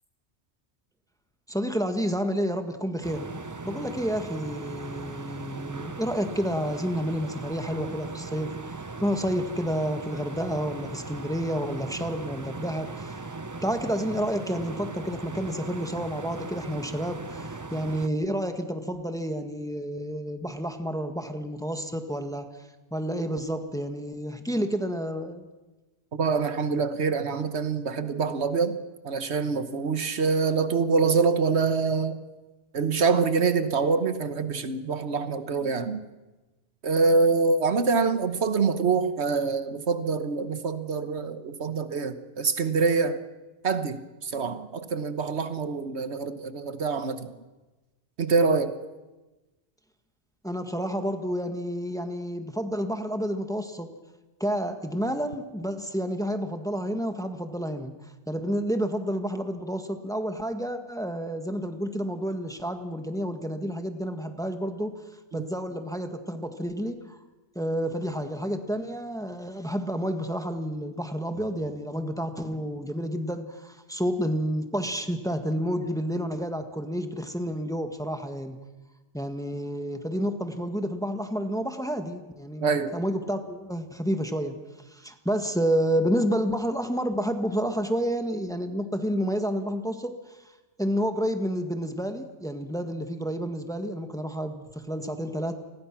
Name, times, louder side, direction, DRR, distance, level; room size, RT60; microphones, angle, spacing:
voice 1, 1.5-22.4 22.9-25.5 50.4-53.9 54.4-57.9 58.3-64.9 65.3-67.2 67.5-78.6 79.1-84.6 84.9-90.1 90.8-95.6, equal, 5° left, 7 dB, 1.5 m, -30 dB
sound 1, 3.0-18.1, right 3 dB, 20° right, 0.6 m, -39 dB
voice 2, 26.1-32.2 32.7-36.0 36.8-43.2 43.6-47.3 48.2-48.8 65.3-65.4 82.6-83.0, right 4 dB, 75° right, 10 dB, 1.5 m, -25 dB
29.0 x 20.5 x 6.0 m, 1.1 s
omnidirectional pair, 1.1 m